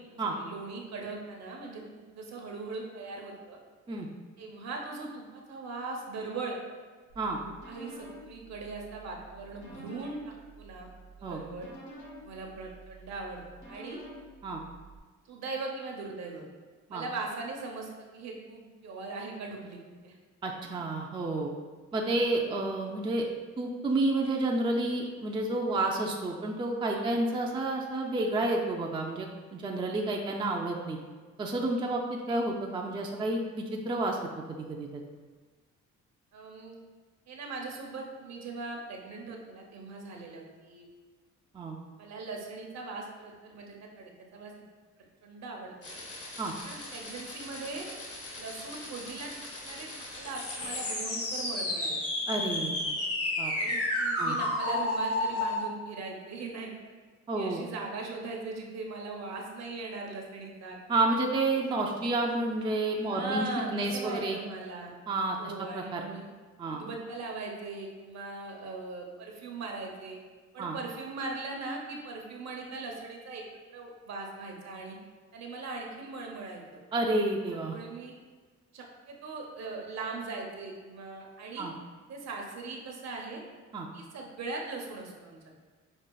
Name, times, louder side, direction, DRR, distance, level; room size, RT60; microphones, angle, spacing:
voice 1, 0.1-3.6 4.4-6.6 7.4-10.9 11.2-11.7 12.2-14.0 15.3-16.4 16.9-20.1 26.9-27.2 36.3-36.8 37.3-40.8 42.0-44.5 45.2-46.0 46.6-47.9 48.4-49.9 50.2-51.9 53.6-56.9 57.3-60.8 61.0-61.1 61.8-61.9 63.1-64.9 65.4-66.2 66.7-70.2 70.5-73.4 73.7-75.0 75.3-76.6 77.5-78.1 78.7-81.7 82.1-83.4 83.9-85.6, right 3 dB, 60° right, 0 dB, 0.7 m, -40 dB
sound 1, 7.1-15.0, right 1 dB, 80° left, 1.1 m, -50 dB
voice 2, 20.4-21.5 21.9-23.3 23.6-31.0 31.4-32.0 32.3-34.2 34.5-35.0 41.5-41.8 46.4-46.5 52.3-52.8 53.4-53.5 54.2-54.4 57.3-57.6 60.9-64.4 65.1-66.0 66.6-66.8 70.6-70.8 76.9-77.8 81.6-81.7 83.7-83.9, right 2 dB, 15° right, 0 dB, 0.3 m, -30 dB
sound 2, 45.8-55.6, left 1 dB, 50° left, 0.9 m, -33 dB
5.3 x 2.4 x 2.2 m, 1.4 s
cardioid pair, 90°, 30 cm